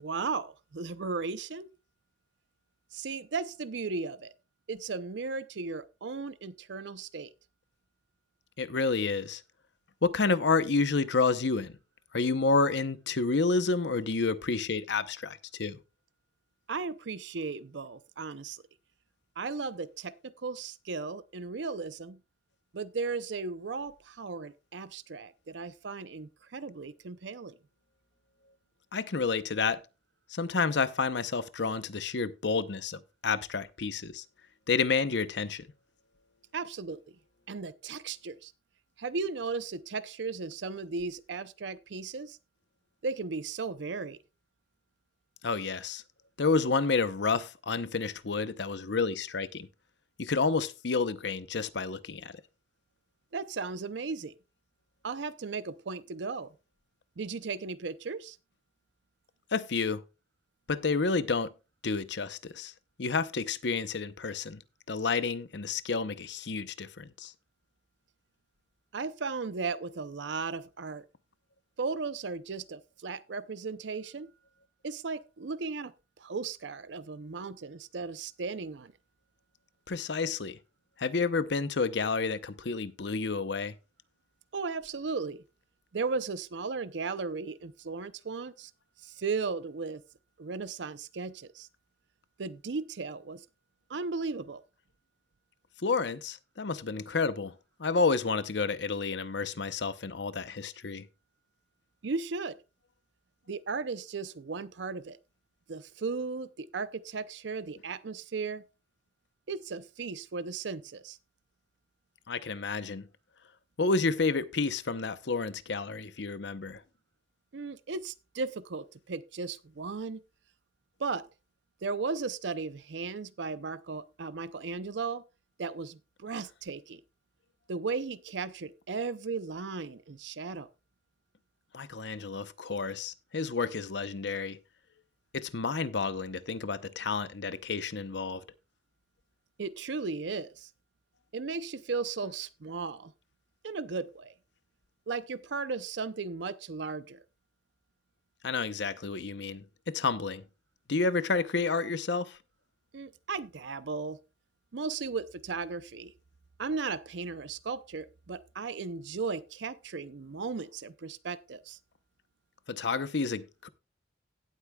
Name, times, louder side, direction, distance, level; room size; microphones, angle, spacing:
voice 1, 0.0-1.7 2.9-4.3 4.7-7.3 16.7-18.6 19.4-22.2 22.7-27.5 36.5-37.0 37.5-38.5 39.0-42.4 43.0-44.2 53.3-54.3 55.0-56.5 57.2-58.4 68.9-71.0 71.8-74.3 74.8-75.9 76.2-78.9 84.5-85.4 85.9-88.7 89.0-90.0 90.4-91.7 92.4-93.4 93.9-94.6 102.0-102.6 103.5-105.2 105.7-108.6 109.5-111.2 117.5-120.2 121.0-121.3 121.8-125.2 125.6-127.0 127.7-130.7 139.6-140.7 141.3-143.1 143.6-144.3 145.1-147.2 152.9-154.2 154.7-156.1 156.6-161.8, right 4 dB, 80° right, 0.6 m, -36 dB
voice 2, 8.6-9.4 10.0-11.7 12.1-15.8 28.9-29.8 30.3-34.2 34.7-35.7 45.4-46.0 46.4-49.7 50.2-52.3 59.5-60.0 60.7-61.5 61.8-62.7 63.0-64.6 64.9-67.3 79.9-80.6 81.0-83.7 95.8-97.5 97.8-101.1 112.3-113.1 113.8-116.8 131.7-134.6 135.3-138.4 148.4-150.4 150.9-152.4 162.7-163.7, left 4 dB, 70° left, 0.7 m, -30 dB
17.5 x 8.2 x 2.3 m
head